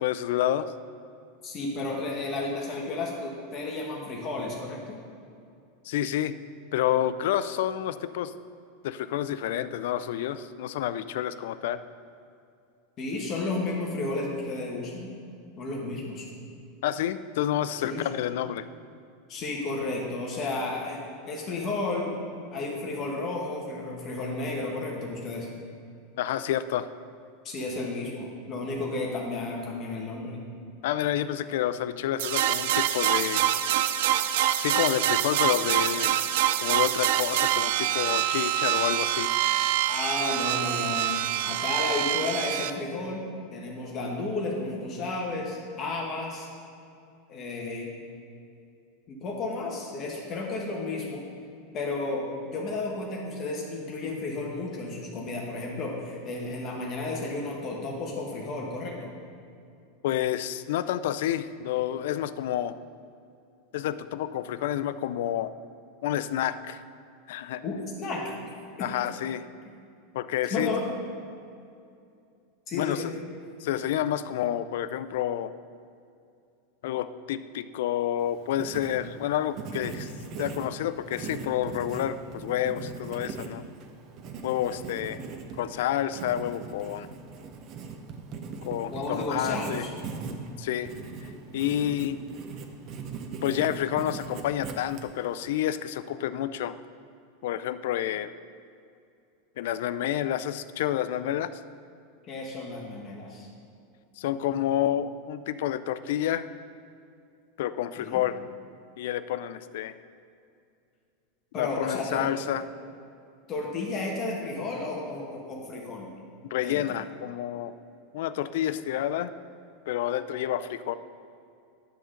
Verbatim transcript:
¿Puede ser de helados? Sí, pero eh, la- las habichuelas eh, ustedes le llaman frijoles, ¿correcto? Sí, sí, pero creo que son unos tipos de frijoles diferentes, ¿no? Los suyos, no son habichuelas como tal. Sí, son los mismos frijoles que ustedes usan. Son los mismos. Ah, sí, entonces nomás es el Sí, cambio de nombre. sí, correcto. O sea, eh, es frijol, hay un frijol rojo, frijol, frijol negro, ¿correcto? Que ustedes. Ajá, cierto. Sí, es el mismo. Lo único que cambia, cambian el nombre. Ah, mira, yo pensé que los habichuelas eran como un tipo de, sí, como de frijol, pero de, como de otra cosa, como tipo chícharo o algo así. Ah, no, no, no. Acá la habichuela es el frijol. Tenemos gandules, como tú sabes, habas, eh, un poco más. Es, creo que es lo mismo. Pero yo me he dado cuenta que ustedes incluyen frijol mucho en sus comidas. Por ejemplo, en, en la mañana desayuno totopos con frijol, ¿correcto? Pues no tanto así, lo, es más como, este totopo con frijoles es más como un snack. Un snack. Ajá, sí, porque sí, Bueno, sí, bueno, se, dime. se desayuna más como, por ejemplo, algo típico, puede ser, bueno, algo que sea conocido, porque sí, por regular, pues huevos y todo eso, ¿no? Huevo, este, con salsa, huevo con, con Huevos tomate, divorciados. sí, y pues ya el frijol no se acompaña tanto, pero sí es que se ocupe mucho, por ejemplo, en, en las memelas, ¿has escuchado de las memelas? ¿Qué son las memelas? Son como un tipo de tortilla, pero con frijol. Y ya le ponen este, le Pero, o ponen sea, tor- salsa tortilla hecha de frijol o, o con frijol. rellena, como una tortilla estirada, pero adentro lleva frijol.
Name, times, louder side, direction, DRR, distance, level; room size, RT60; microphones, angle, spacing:
voice 1, 0.0-0.7 5.9-6.3 6.7-8.3 8.8-11.8 16.8-18.7 26.2-26.9 30.8-33.4 34.6-36.1 36.6-39.3 60.0-62.8 63.7-65.5 66.0-66.8 67.3-67.6 68.8-69.4 70.1-70.7 72.7-73.1 73.6-75.5 76.8-80.1 80.4-83.6 84.4-85.2 85.6-87.1 88.6-89.9 90.6-90.9 91.5-92.2 93.4-96.8 97.4-98.3 99.6-101.5 104.2-106.5 107.6-108.4 109.0-109.9 111.6-112.6 116.5-117.7 118.1-119.3 119.9-121.0, left 11 dB, 70° left, 13 dB, 0.3 m, -29 dB
voice 2, 1.4-5.0 13.0-15.1 15.6-16.3 17.8-18.2 19.3-22.1 22.5-25.5 27.4-30.4 39.9-43.2 43.5-46.5 47.3-47.9 49.1-51.2 51.7-59.1 67.6-68.3 68.8-68.9 70.5-71.0 72.7-73.2 84.9-85.0 88.9-89.9 102.3-103.5 108.0-108.2 111.5-112.3 113.5-116.1 116.6-116.8, left 2 dB, 30° left, -1 dB, 1.2 m, -32 dB
sound 1, 32.2-42.7, right 12 dB, 65° right, 0.3 m, -25 dB
Writing, 78.2-95.4, right 4 dB, 40° right, 0.7 m, -40 dB
10.5 x 3.8 x 6.5 m, 2.5 s
supercardioid pair, 150°, 0 cm